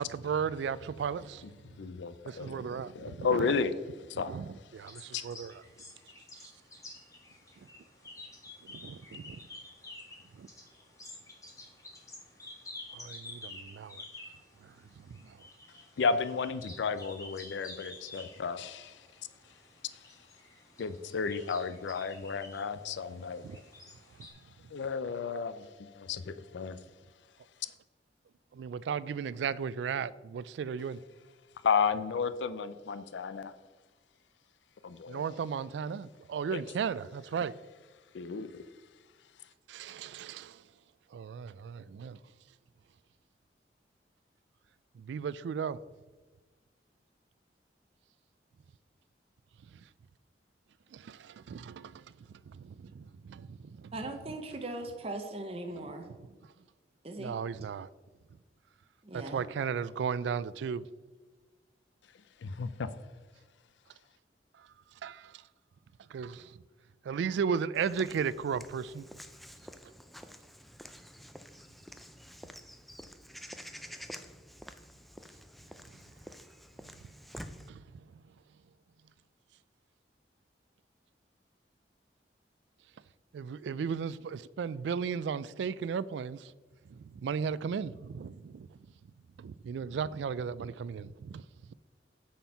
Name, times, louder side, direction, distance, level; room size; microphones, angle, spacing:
voice 1, 0.0-1.5 2.2-3.6 4.2-5.6 6.4-6.5 7.6-7.7 8.6-9.4 10.4-10.5 12.9-14.0 14.6-15.4 23.4-23.6 28.5-31.0 35.1-37.6 39.7-40.6 41.1-42.2 44.9-45.8 50.9-53.9 57.2-57.9 59.1-60.8 64.6-64.7 65.0-65.4 66.1-66.6 67.0-69.1 77.7-78.2 83.3-86.5 86.9-88.8 89.4-91.4, right 6 dB, 75° right, 0.3 m, -36 dB
voice 2, 1.8-2.6 2.9-3.7 4.1-4.4 5.1-5.2 16.0-19.1 20.8-23.4 24.7-26.8 31.6-33.5 34.8-35.2 36.5-36.6 38.1-38.6 62.4-62.9, left 5 dB, 85° left, 0.4 m, -33 dB
sound 1, 4.8-24.3, left 2 dB, 20° left, 1.7 m, -50 dB
voice 3, 53.9-56.1 57.0-57.4 59.0-59.4, right 2 dB, 35° right, 0.8 m, -39 dB
Walk footsteps / Bird vocalization bird call bird song, 67.7-77.7, equal, ahead, 0.4 m, -49 dB
9.1 x 4.4 x 5.6 m
head